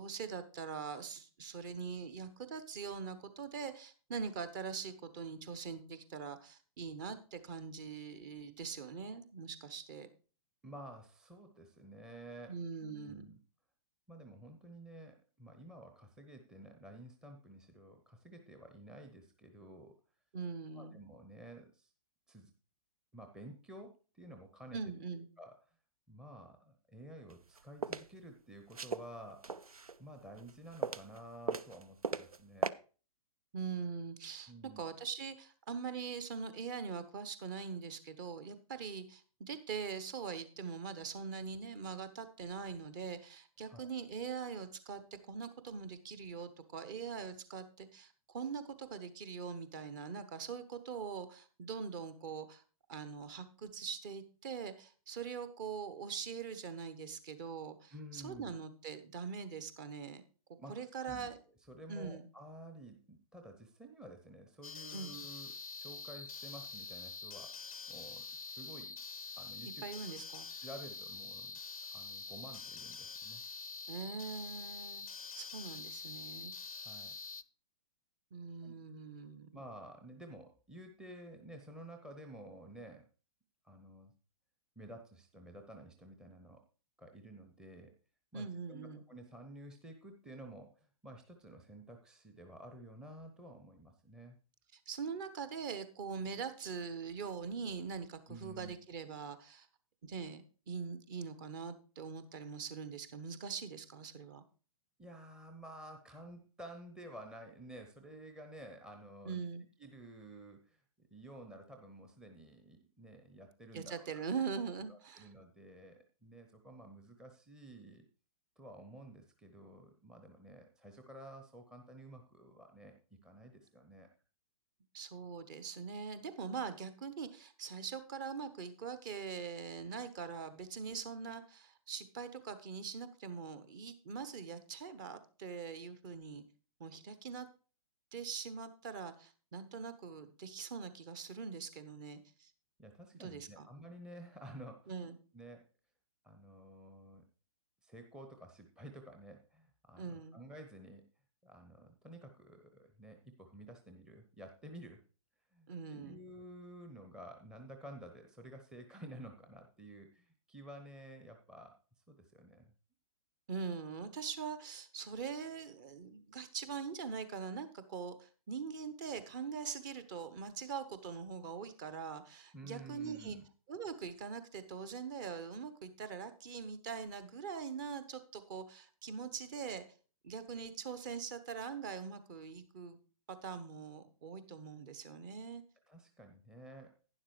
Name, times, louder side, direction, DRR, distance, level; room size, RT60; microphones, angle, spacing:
voice 1, 0.0-10.1 12.5-13.2 20.3-21.0 24.7-25.3 33.5-52.6 52.9-60.2 60.7-61.4 61.9-62.3 64.9-65.1 69.8-70.5 73.9-75.0 75.3-76.5 78.3-79.5 88.3-89.0 94.9-99.7 100.0-104.4 109.2-109.6 113.7-115.3 124.9-136.4 136.8-137.5 138.1-142.5 143.1-143.7 144.9-145.2 150.0-150.4 155.7-156.2 163.5-173.4 173.7-179.8 180.2-183.0 183.3-185.6, right 6 dB, 35° right, 11 dB, 1.0 m, -42 dB
voice 2, 10.6-13.4 14.1-19.9 20.7-21.9 22.3-22.5 23.1-24.8 25.4-25.6 26.1-29.5 30.0-32.7 34.5-34.8 43.6-43.9 57.9-58.6 60.6-69.0 69.4-69.9 70.2-71.6 71.9-73.4 76.7-77.1 78.6-78.8 79.5-83.1 83.6-84.1 84.8-86.6 87.0-87.9 88.3-94.4 98.3-98.8 105.0-109.4 109.8-114.2 114.9-118.1 118.6-124.1 142.8-145.1 145.3-145.7 146.2-147.3 147.8-151.0 151.4-155.0 155.5-161.8 162.1-162.7 172.5-173.5 185.9-187.0, right 1 dB, 5° right, 3 dB, 0.7 m, -52 dB
sound 1, 27.3-28.1 28.7-30.0 30.4-31.2 31.5-32.4 32.6-32.7, right 4 dB, 80° right, 0.5 m, -37 dB
sound 2, 64.6-77.4, left 4 dB, 75° left, 0.5 m, -46 dB
11.5 x 10.0 x 3.1 m, 0.36 s
figure-of-eight pair, 120°, 18 cm